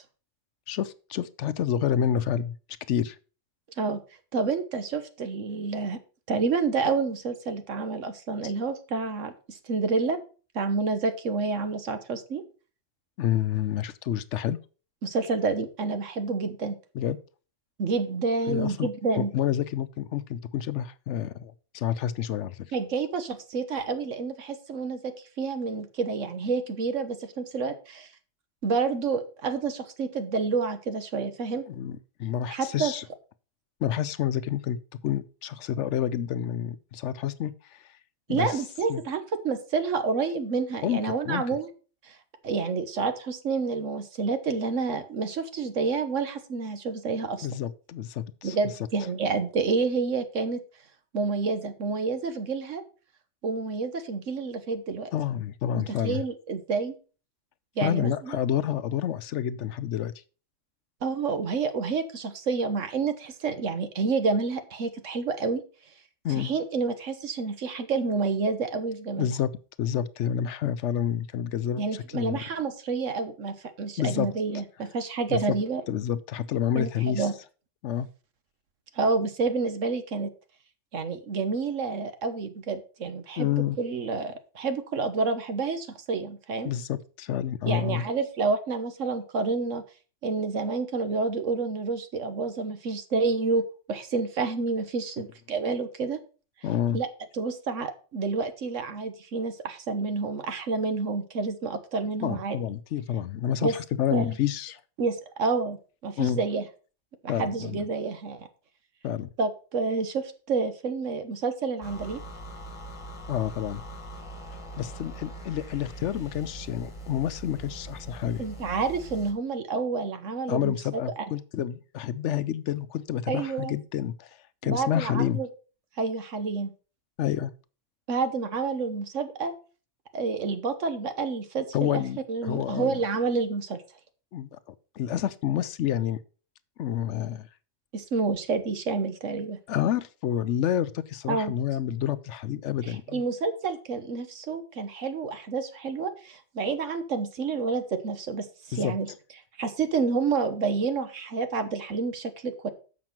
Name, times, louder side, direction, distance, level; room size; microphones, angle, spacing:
voice 1, 0.7-2.5 2.9-3.2 8.4-8.5 13.2-14.6 16.9-17.2 18.5-18.9 19.2-22.7 31.7-33.0 33.8-37.9 38.3-38.6 38.9-39.0 40.8-41.4 47.4-48.6 55.1-56.2 57.8-60.1 66.2-66.5 69.2-69.5 69.8-72.4 74.0-74.3 75.3-75.6 75.9-77.3 77.8-78.1 83.4-83.8 86.6-88.1 95.2-95.3 96.6-97.0 102.2-104.8 106.2-106.4 107.3-107.9 109.0-109.3 113.3-113.8 114.8-118.4 120.5-124.4 124.6-125.4 127.2-127.5 131.7-133.0 134.3-136.2 136.8-137.5 139.7-143.2 148.7-148.9, left 10 dB, 75° left, 0.9 m, -29 dB
voice 2, 4.3-6.0 6.3-10.2 10.5-12.4 15.0-16.8 17.8-19.3 22.7-28.1 28.6-31.6 32.5-32.9 38.3-41.7 42.0-42.2 42.4-47.5 48.4-50.6 51.1-52.8 53.4-55.1 55.7-56.9 57.8-58.4 61.0-65.6 66.4-69.3 71.8-75.8 76.7-76.9 77.1-77.3 78.9-80.3 80.9-86.7 87.7-89.8 90.2-96.2 96.9-97.1 97.3-102.6 103.6-103.7 104.1-104.3 105.0-105.8 106.0-106.6 107.2-108.5 109.4-112.2 118.4-120.8 121.2-121.3 123.3-123.7 124.6-125.5 126.0-126.7 128.1-129.5 130.1-132.0 132.3-133.8 137.9-139.6 141.3-141.5 142.9-149.1 149.6-152.7, right 4 dB, 85° right, 1.5 m, -29 dB
sound 1, 111.8-119.4, right 1 dB, 25° left, 1.2 m, -42 dB
7.5 x 5.9 x 5.9 m
omnidirectional pair, 1.3 m